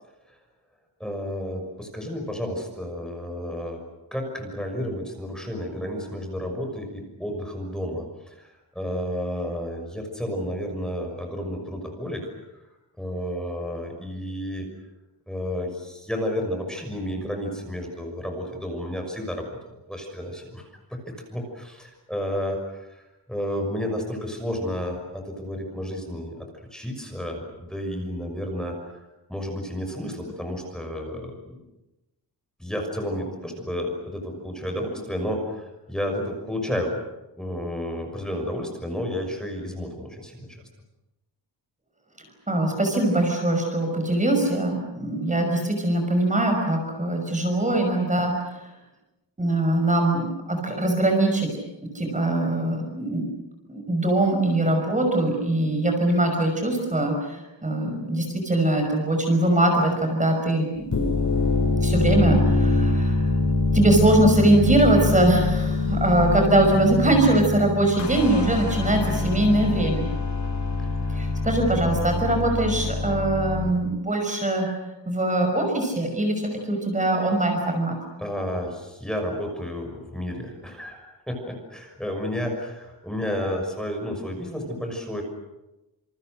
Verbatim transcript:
А, подскажи мне, пожалуйста, а, как контролировать нарушение границ между работой и отдыхом дома? А, я в целом, наверно, огромный трудоголик, а, и, а, я, наверно, вообще не имею границы между работой и домом. У меня всегда работа двадцать четыре на семь. Поэтому, а, а, мне настолько сложно от этого ритма жизни отключиться. Да и, наверно, может быть, и нет смысла, потому что я в целом не то чтобы от этого получаю удовольствие, но я от этого получаю, м, определенное удовольствие, но я еще и измотан очень сильно часто. А, спасибо большое, что поделился. М, я действительно понимаю, как, э, тяжело иногда, а, нам отгр разграничить, типа, м, дом и работу. И я понимаю твои чувства. Э, действительно, это очень выматывает, когда ты всё время тебе сложно сориентироваться, а, когда у тебя заканчивается рабочий день и уже начинается семейное время. Скажи, пожалуйста, а ты работаешь, э, больше в офисе или всё-таки у тебя онлайн-формат? А, я работаю в мире. Э, у меня у меня свой, ну, свой бизнес небольшой.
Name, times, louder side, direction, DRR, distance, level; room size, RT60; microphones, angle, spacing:
voice 1, 1.0-3.8 4.1-12.3 13.0-14.7 15.3-19.5 19.9-21.0 21.3-23.0 23.3-31.6 32.6-36.9 37.4-40.6 70.8-71.2 78.2-85.2, equal, ahead, 3 dB, 6.2 m, -31 dB
voice 2, 42.5-48.7 49.4-51.5 51.9-53.2 53.7-61.2 61.6-63.3 63.7-70.1 71.1-74.7 75.1-78.0, right 1 dB, 15° right, 2 dB, 5.8 m, -22 dB
sound 1, 60.8-73.7, left 3 dB, 45° left, 7.2 m, -24 dB
29.5 x 28.5 x 6.6 m, 0.98 s
wide cardioid pair, 155°, 42 cm